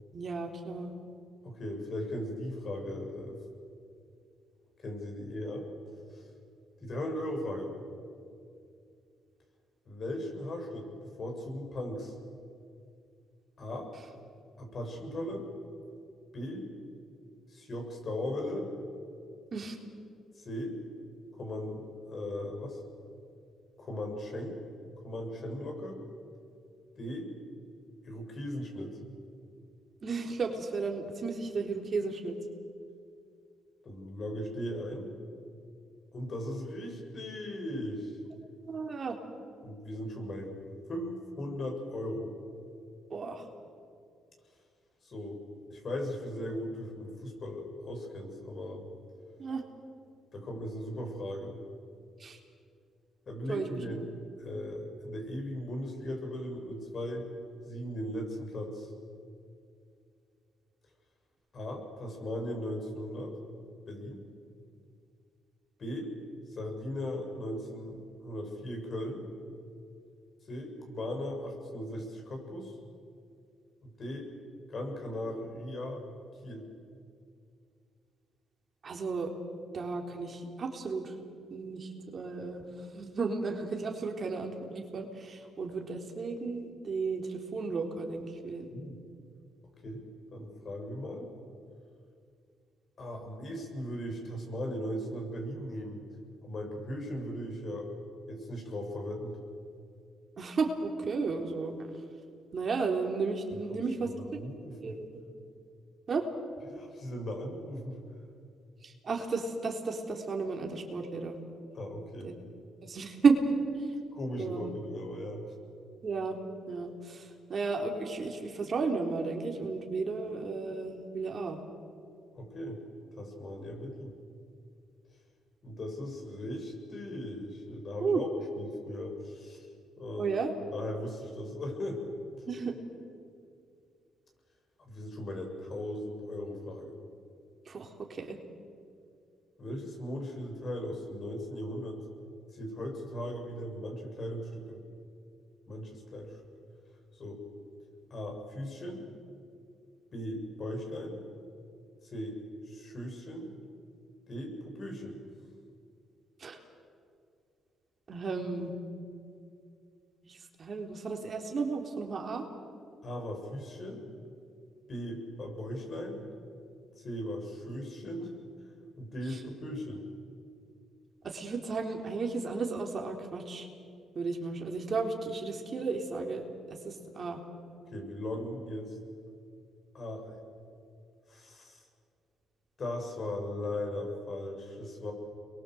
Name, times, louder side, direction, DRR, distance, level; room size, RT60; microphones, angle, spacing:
voice 1, 0.1-0.9 19.5-19.8 30.0-32.4 38.7-39.2 43.1-43.5 49.4-49.6 52.2-52.4 53.5-53.8 78.8-79.3 79.7-81.1 81.5-82.6 82.9-88.7 100.4-101.9 102.5-104.1 104.8-105.1 106.1-106.3 108.8-111.4 112.2-112.4 112.8-113.4 114.4-114.7 116.0-116.4 116.7-121.6 128.0-128.2 130.2-130.5 132.5-132.7 137.7-138.4 156.4-156.6 158.1-158.7 160.2-162.5 169.3-169.4 171.2-173.7 174.2-176.4 176.7-177.4, right 4 dB, 45° right, 2 dB, 3.8 m, -33 dB
voice 2, 1.4-3.4 4.8-5.7 6.1-6.3 6.8-7.7 9.9-10.9 11.2-12.1 13.6-13.9 14.6-15.5 16.3-16.7 17.5-18.7 20.4-20.8 21.3-22.8 23.8-24.6 25.0-26.0 27.0-27.3 28.0-29.0 33.8-35.1 36.1-38.1 39.6-40.5 40.9-42.3 45.0-45.4 45.7-48.8 50.3-51.5 53.3-54.1 54.4-57.3 57.6-58.9 61.5-63.4 63.9-64.2 65.8-66.1 66.5-68.0 68.2-69.3 70.5-72.8 73.8-74.3 74.7-76.0 76.4-76.7 88.7-89.0 89.8-90.0 90.3-91.3 93.0-96.0 96.4-97.9 98.3-99.3 103.7-104.9 106.7-108.0 111.7-112.3 114.1-115.4 122.3-122.8 123.2-124.1 125.6-128.3 128.5-129.7 130.0-130.4 130.7-132.1 134.9-136.9 139.6-142.0 142.5-144.8 145.7-146.4 147.2-147.4 148.1-149.0 150.1-151.2 152.1-153.5 154.3-155.2 163.0-164.0 164.9-166.2 167.0-168.3 169.0-170.0 177.9-179.0 179.9-180.4 181.3-181.9 182.8-185.1, left 1 dB, 45° left, 2 dB, 7.3 m, -38 dB
30.0 x 22.5 x 8.0 m, 2.4 s
cardioid pair, 90°, 0 cm